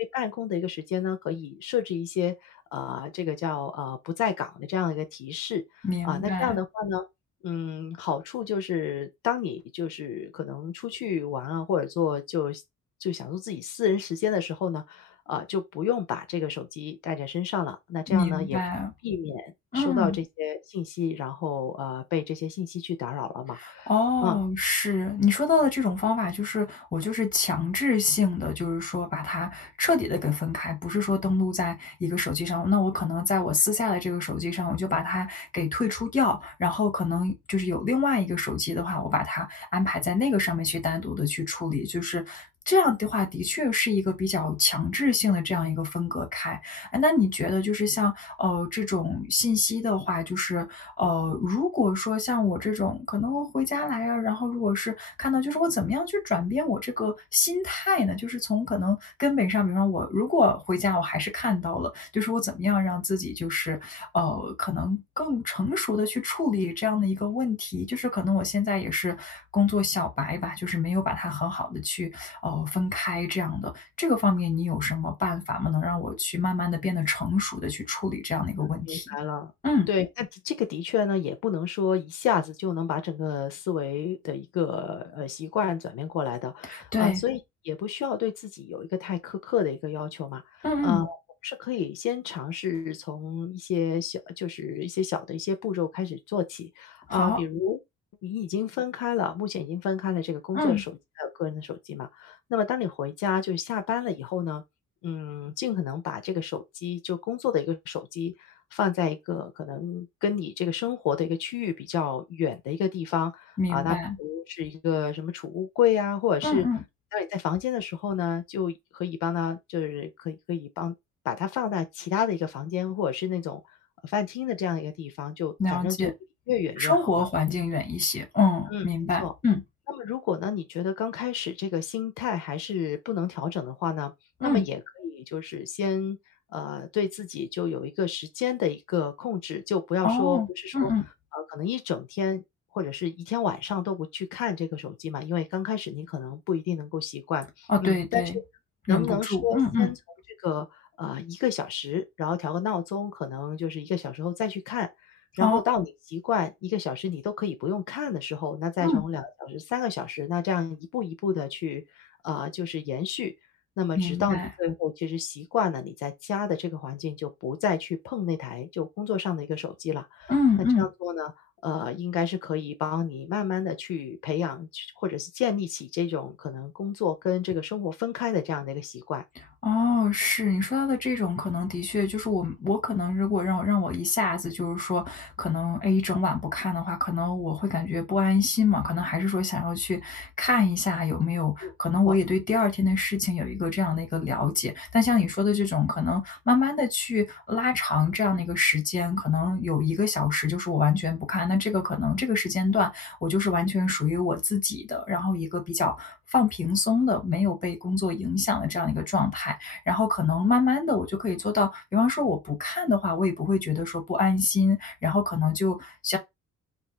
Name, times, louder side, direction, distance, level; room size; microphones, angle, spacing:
voice 1, 0.1-7.0 7.4-12.6 13.0-18.6 19.0-23.9 24.2-24.4 78.9-79.5 79.9-87.4 87.7-91.2 91.4-97.8 98.2-100.8 101.2-104.6 105.0-116.7 117.1-120.9 121.2-123.6 124.0-126.1 126.5-127.3 128.7-128.9 129.2-129.3 129.9-134.1 134.4-136.2 136.5-140.9 141.3-142.4 142.7-148.2 148.9-150.0 150.4-154.9 155.3-163.3 163.8-170.3 170.8-171.3 171.6-179.2 191.6-191.7 192.0-192.2, left 9 dB, 85° left, 0.5 m, -30 dB
voice 2, 5.8-6.6 18.1-18.9 19.7-20.2 23.6-79.0 79.6-79.9 86.7-87.2 90.6-91.0 97.1-97.4 100.5-100.8 113.6-114.2 116.4-116.8 125.6-126.1 126.8-129.6 134.4-134.7 140.0-140.5 140.7-141.0 147.7-148.4 148.9-149.9 155.4-155.6 158.8-159.0 163.9-164.5 170.3-170.9 179.6-216.2, left 5 dB, 25° left, 1.0 m, -26 dB
2.5 x 2.1 x 3.7 m
cardioid pair, 90°, 30 cm